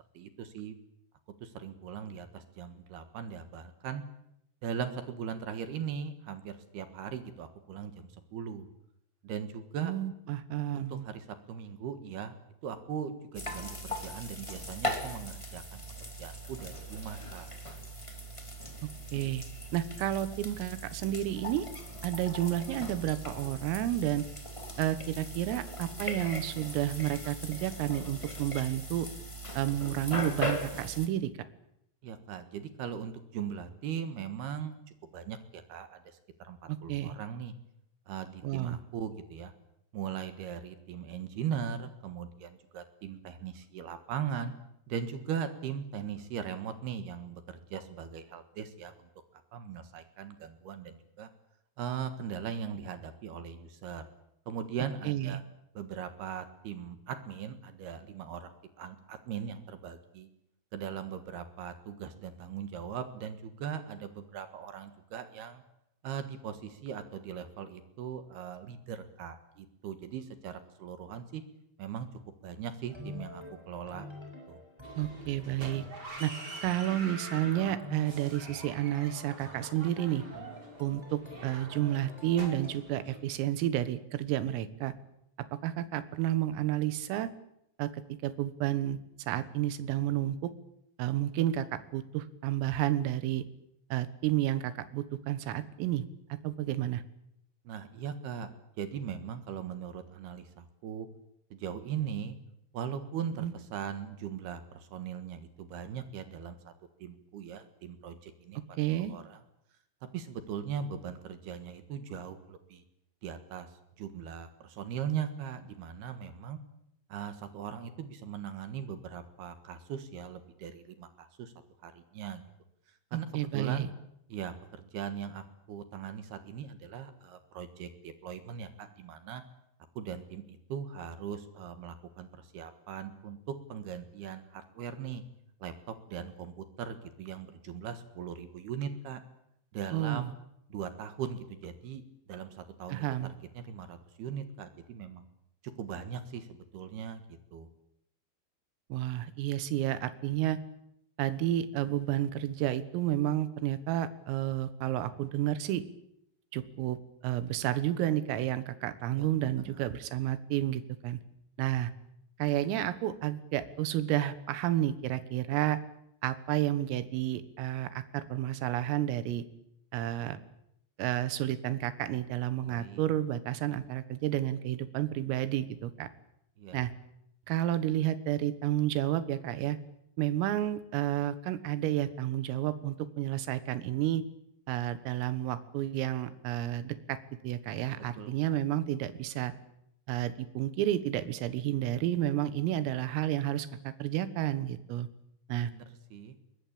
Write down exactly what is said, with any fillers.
Seperti itu sih, aku tuh sering pulang di atas jam delapan ya, bahkan dalam satu bulan terakhir ini hampir setiap hari gitu aku pulang jam sepuluh. Dan juga Oh, untuk paham. hari Sabtu Minggu ya, itu aku juga diganggu kerjaan dan biasanya aku mengerjakan pekerjaanku dari rumah, Kak. Oke. Nah, kalau tim Kakak sendiri ini ada jumlahnya ada berapa orang dan, eee, kira-kira apa yang sudah mereka kerjakan nih untuk membantu, eee, mengurangi beban Kakak sendiri, Kak? Ya Kak, jadi kalau untuk jumlah tim memang cukup banyak ya Kak, ada sekitar empat puluh Oke. orang nih eh, di tim Wow. aku gitu ya. Mulai dari tim engineer, kemudian juga tim teknisi lapangan, dan juga tim teknisi remote nih yang bekerja sebagai helpdesk ya untuk apa menyelesaikan gangguan dan juga eh, kendala yang dihadapi oleh user. Kemudian Oke. ada beberapa tim admin, ada lima orang tim ad- admin yang terbagi ke dalam beberapa tugas dan tanggung jawab dan juga ada beberapa orang juga yang eh, di posisi atau di level itu eh, leader Kak gitu. Jadi secara keseluruhan sih memang cukup banyak sih tim yang aku kelola gitu. Oke, baik. Nah, kalau misalnya, eee, dari sisi analisa Kakak sendiri nih, untuk, eee, jumlah tim dan juga efisiensi dari kerja mereka, apakah Kakak pernah menganalisa, eee, ketika beban saat ini sedang menumpuk, eee, mungkin Kakak butuh tambahan dari, eee, tim yang Kakak butuhkan saat ini, atau bagaimana? Nah, iya Kak. Jadi memang kalau menurut analisaku sejauh ini, walaupun Mhm. terkesan jumlah personilnya itu banyak ya dalam satu timku ya, tim project ini empat Oke. puluh orang, tapi sebetulnya beban kerjanya itu jauh lebih di atas jumlah personilnya Kak, di mana memang ah, satu orang itu bisa menangani beberapa kasus ya, lebih dari lima kasus satu harinya gitu. Karena Oke, kebetulan baik. ya, pekerjaan yang aku tangani saat ini adalah eh, project deployment ya Kak, di mana aku dan tim itu harus eh, melakukan persiapan untuk penggantian hardware nih, laptop dan komputer gitu yang berjumlah sepuluh ribu unit Kak dalam Oh, dua tahun gitu. Jadi dalam satu tahun itu paham. targetnya lima ratus unit Kak. Jadi memang cukup banyak sih sebetulnya gitu. Wah, iya sih ya, artinya tadi, eee, beban kerja itu memang ternyata, eee, kalau aku dengar sih cukup, eee, besar juga nih Kak yang Kakak Ya, tanggung dan juga benar. bersama tim gitu kan. Nah, kayaknya aku agak oh, sudah paham nih kira-kira apa yang menjadi, eee, akar permasalahan dari, eee, kesulitan Kakak nih dalam Baik. mengatur batasan antara kerja dengan kehidupan pribadi gitu Kak. Nah, Iya, kalau dilihat dari tanggung jawab ya Kak ya, memang, eee, kan ada ya tanggung jawab untuk menyelesaikan ini, eee, dalam waktu yang, eee, dekat gitu ya Kak ya. betul Artinya Kak. memang tidak bisa, eee, dipungkiri, tidak bisa dihindari memang ini adalah hal yang harus Kakak kerjakan gitu. Nah, Bener sih.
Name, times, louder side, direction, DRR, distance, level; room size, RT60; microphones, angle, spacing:
voice 1, 0.1-0.8 1.4-4.0 4.6-8.7 9.2-9.9 10.7-12.3 12.6-15.8 16.2-17.5 32.0-34.8 35.1-36.0 36.4-37.5 38.1-39.5 39.9-44.5 44.9-51.3 51.8-54.0 54.5-55.4 55.7-60.3 60.7-65.6 66.0-71.4 71.8-72.1 72.4-74.1 74.5-74.6 97.6-98.5 98.8-101.1 101.5-102.4 102.7-106.7 107.0-108.6 108.9-109.4 110.1-112.8 113.2-113.7 114.0-116.6 117.1-121.5 121.8-122.4 123.1-123.9 124.3-129.4 130.0-133.4 133.7-135.2 135.6-139.2 139.7-140.3 140.7-143.0 143.5-145.2 145.8-147.2 147.5-147.7 159.2-159.3 159.7-159.8 172.7-173.0 176.6-176.9 188.0-188.6 195.6-195.8 196.1-196.3, right 8 dB, 65° right, 10 dB, 3.0 m, -39 dB
voice 2, 9.8-11.1 19.1-19.4 19.7-21.7 22.0-24.3 24.8-29.1 29.5-31.3 36.7-37.2 38.4-38.8 55.1-55.4 75.0-75.9 76.2-76.3 76.6-80.2 80.8-84.9 85.5-87.3 87.8-90.5 91.0-93.5 93.9-96.0 96.3-97.0 103.4-103.5 108.8-109.1 123.1-123.9 139.9-140.3 142.9-143.3 148.9-150.6 151.2-155.8 156.5-157.0 157.2-161.2 161.6-161.9 162.4-165.8 166.2-169.4 169.9-170.4 171.0-176.1 176.7-176.9 177.5-179.8 180.2-184.2 184.7-187.2 187.4-189.5 190.1-195.1 195.5-195.7, right 13 dB, 80° right, 13 dB, 4.0 m, -31 dB
sound 1, 13.3-31.1, equal, 15° left, 1.0 m, -39 dB
sound 2, 72.9-82.7, left 1 dB, 5° right, 6.7 m, -48 dB
sound 3, 74.8-83.2, right 2 dB, 20° right, 4.3 m, -46 dB
24.5 x 22.0 x 8.7 m, 0.78 s
omnidirectional pair, 5.9 m